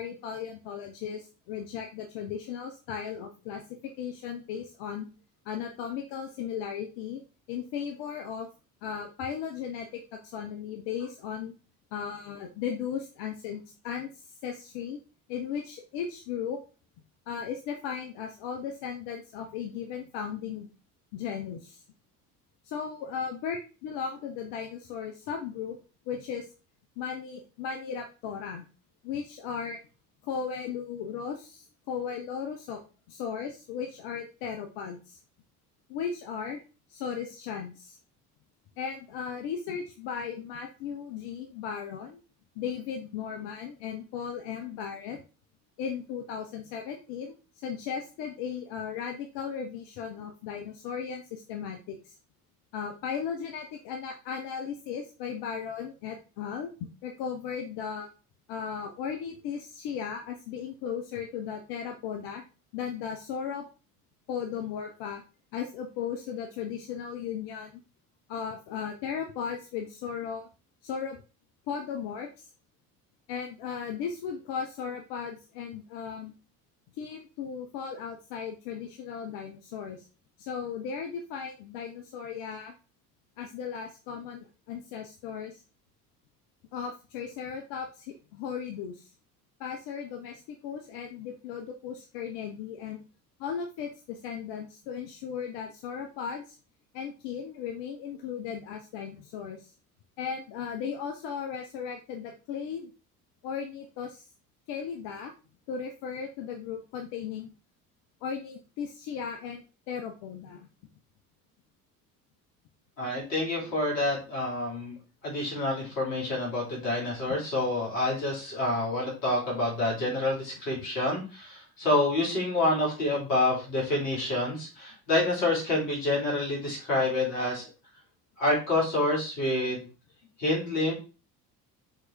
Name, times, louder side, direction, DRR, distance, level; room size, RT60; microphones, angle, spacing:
voice 1, 0.0-5.1 5.4-7.2 7.5-8.5 8.8-11.5 11.9-15.0 15.3-16.6 17.3-20.7 21.1-21.8 22.6-25.8 26.1-26.5 27.0-28.6 29.0-29.8 30.2-32.8 33.1-35.2 35.9-36.6 36.9-38.0 38.8-42.2 42.6-45.2 45.8-52.2 52.7-56.7 57.0-58.1 58.5-62.4 62.7-63.6 64.3-65.2 65.5-67.8 68.3-70.5 70.8-71.2 71.7-72.5 73.3-76.4 77.0-80.1 80.4-82.7 83.4-85.6 86.7-89.1 89.6-93.0 93.4-96.6 96.9-99.7 100.2-102.9 103.4-104.3 104.7-105.3 105.7-107.5 108.2-110.7, left 7 dB, 65° left, 4 dB, 1.0 m, -36 dB
voice 2, 113.0-115.0 115.2-127.7 128.4-129.8 130.4-130.9, left 2 dB, 85° left, -3 dB, 3.2 m, -28 dB
5.3 x 4.0 x 4.6 m, 0.34 s
hypercardioid pair, 65°, 46 cm